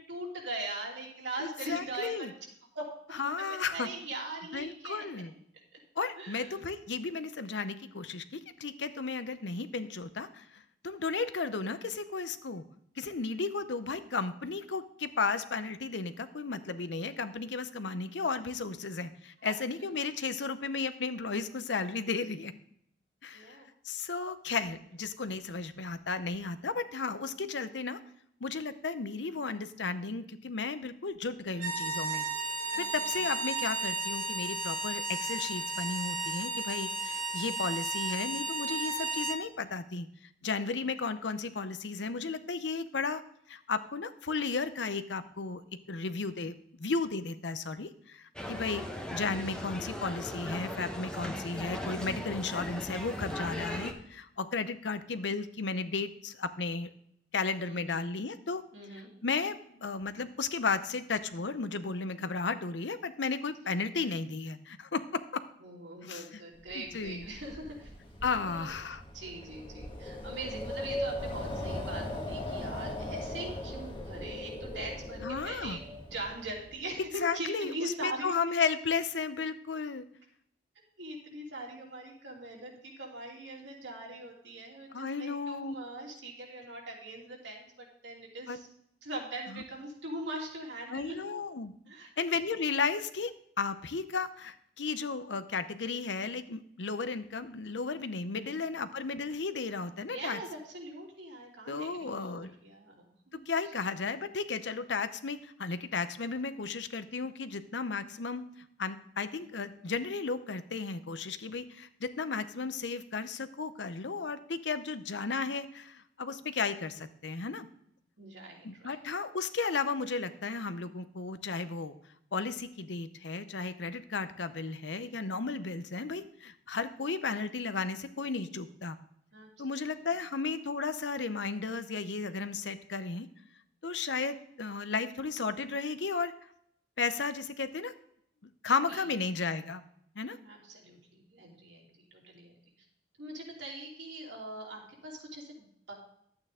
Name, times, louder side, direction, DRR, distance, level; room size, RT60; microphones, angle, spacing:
voice 1, 0.1-2.3 2.7-2.9 3.2-5.0 6.2-6.5 19.4-19.5 19.8-19.9 23.3-23.7 32.7-33.2 57.6-58.0 58.7-59.1 65.6-67.9 68.4-68.7 69.1-78.3 81.0-88.7 89.0-91.3 91.9-92.1 98.3-98.6 100.1-103.4 118.2-119.0 129.3-129.5 138.9-139.0 140.4-142.7 143.2-145.9, right 1 dB, 90° right, -1 dB, 2.9 m, -41 dB
voice 2, 1.4-2.3 3.2-3.9 4.5-5.3 6.0-12.6 13.0-22.5 23.2-23.6 23.8-28.0 28.4-32.2 32.8-40.1 40.4-43.2 43.5-45.6 45.9-48.8 49.1-56.9 57.3-58.6 59.2-65.4 66.0-66.4 66.7-67.3 68.2-69.0 75.2-75.8 77.2-80.0 84.9-85.8 88.5-88.6 89.5-89.6 90.9-91.7 92.2-100.4 101.7-102.5 103.5-108.4 108.8-117.7 118.6-121.9 122.3-129.0 129.6-133.3 133.8-136.3 137.0-137.9 138.4-139.9 140.2-140.4, left 4 dB, 75° left, 12 dB, 0.7 m, -34 dB
sound 1, 31.5-39.4, right 3 dB, 50° right, 1.3 m, -34 dB
sound 2, 48.4-53.9, equal, 5° left, 1.0 m, -38 dB
Wind, 66.7-76.8, left 1 dB, 25° left, 1.8 m, -39 dB
11.5 x 8.8 x 3.6 m, 0.68 s
head